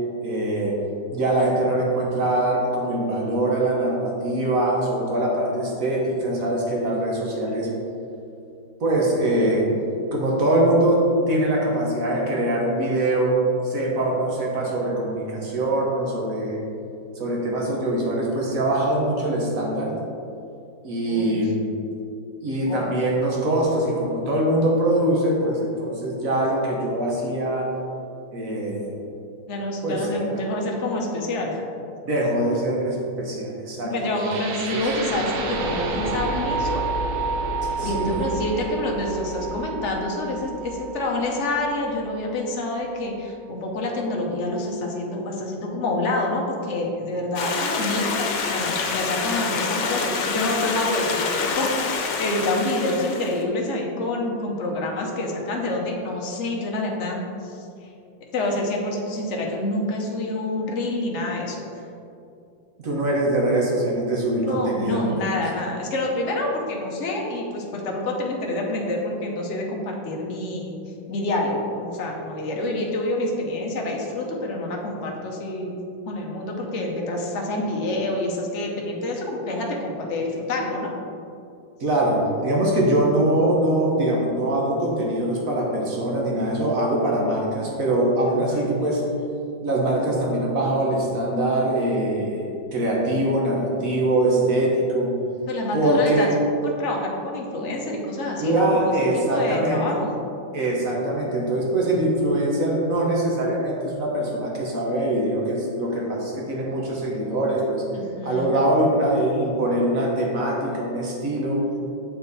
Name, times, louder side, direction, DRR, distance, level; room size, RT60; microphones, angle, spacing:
voice 1, 0.2-0.8 1.1-7.7 8.8-9.7 10.1-16.6 17.1-19.9 20.8-21.7 22.4-27.7 28.3-28.9 29.8-30.2 32.0-34.3 34.7-34.8 37.7-38.2 62.8-65.1 81.8-89.0 89.6-95.1 95.7-96.3 98.4-99.8 100.5-107.8 108.2-111.6, right 1 dB, 50° right, -3 dB, 1.2 m, -23 dB
voice 2, 29.5-31.6 33.8-36.8 37.8-51.9 52.2-57.9 58.3-61.8 64.4-70.8 71.1-75.7 76.0-80.9 88.5-88.6 95.5-96.3 96.6-100.2 107.9-108.6, left 2 dB, 55° left, 0 dB, 0.8 m, -27 dB
sound 1, 34.1-42.2, right 3 dB, 75° right, 0.7 m, -29 dB
Stream, 47.4-53.4, left 4 dB, 85° left, 1.5 m, -27 dB
7.4 x 4.4 x 4.0 m, 2.6 s
omnidirectional pair, 2.2 m